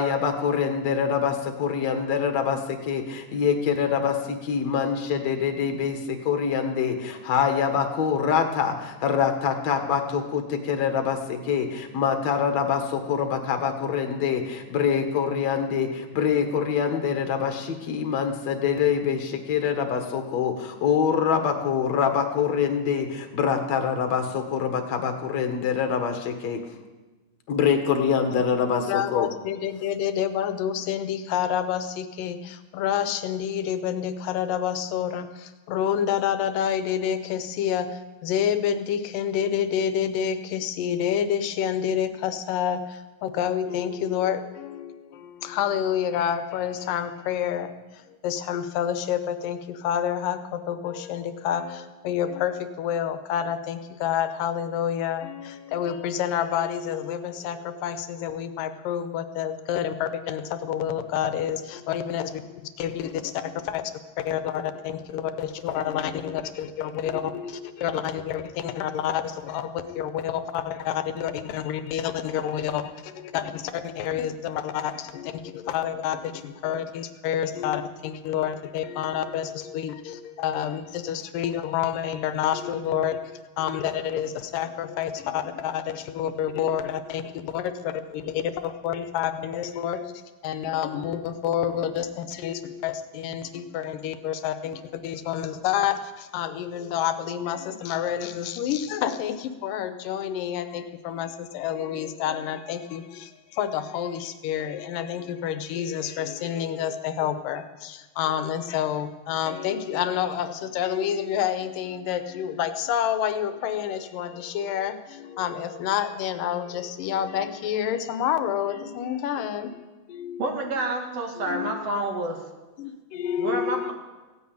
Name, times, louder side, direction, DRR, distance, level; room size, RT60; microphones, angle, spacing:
voice 1, 0.0-26.6 27.5-29.3, left 7 dB, 60° left, 5 dB, 2.6 m, -25 dB
voice 2, 28.9-63.9 64.2-90.1 90.4-120.4 121.4-121.8 122.8-123.9, left 9 dB, 85° left, 10 dB, 2.6 m, -28 dB
voice 3, 120.4-122.4 123.4-123.9, right 2 dB, 50° right, 2 dB, 2.9 m, -28 dB
16.0 x 9.5 x 8.7 m, 1.2 s
omnidirectional pair, 3.8 m